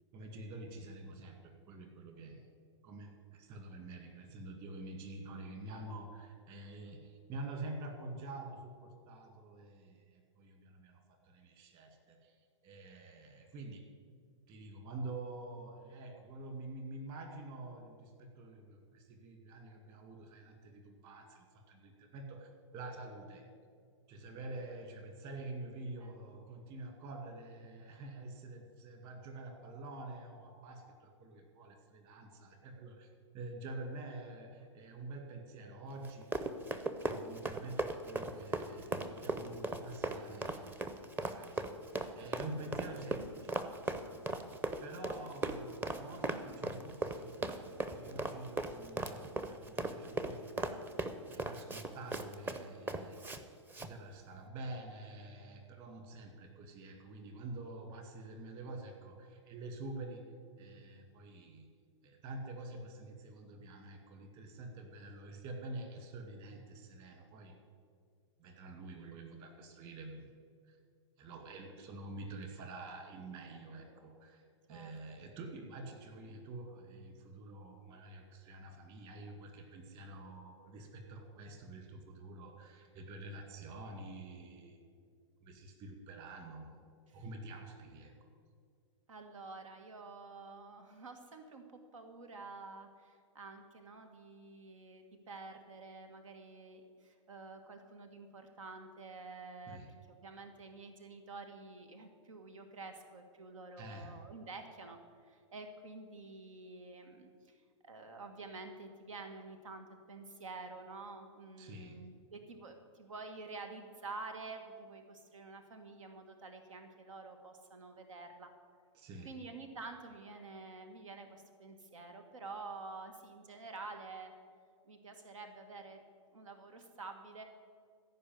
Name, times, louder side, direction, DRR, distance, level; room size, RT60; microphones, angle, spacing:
voice 1, 0.1-2.5 2.8-12.4 12.6-13.8 14.5-23.4 24.1-36.3 37.1-40.9 41.3-41.8 42.1-43.6 44.8-50.5 51.3-53.3 53.7-60.2 60.6-61.7 62.0-67.6 68.4-70.3 70.7-70.8 71.2-84.8 85.4-86.7 87.1-88.1 99.7-99.9 103.8-104.2 111.6-112.0 118.9-119.3, right 2 dB, 35° right, 4 dB, 2.2 m, -47 dB
Run, 36.0-53.4 53.7-53.9, right 2 dB, 10° right, 0.6 m, -38 dB
voice 2, 89.1-91.6 91.9-99.8 100.2-107.6 107.8-118.5 119.2-124.3 124.9-126.0 126.3-127.4, right 3 dB, 90° right, 6 dB, 1.5 m, -49 dB
15.0 x 5.5 x 9.3 m, 2.1 s
hypercardioid pair, 140°, 16 cm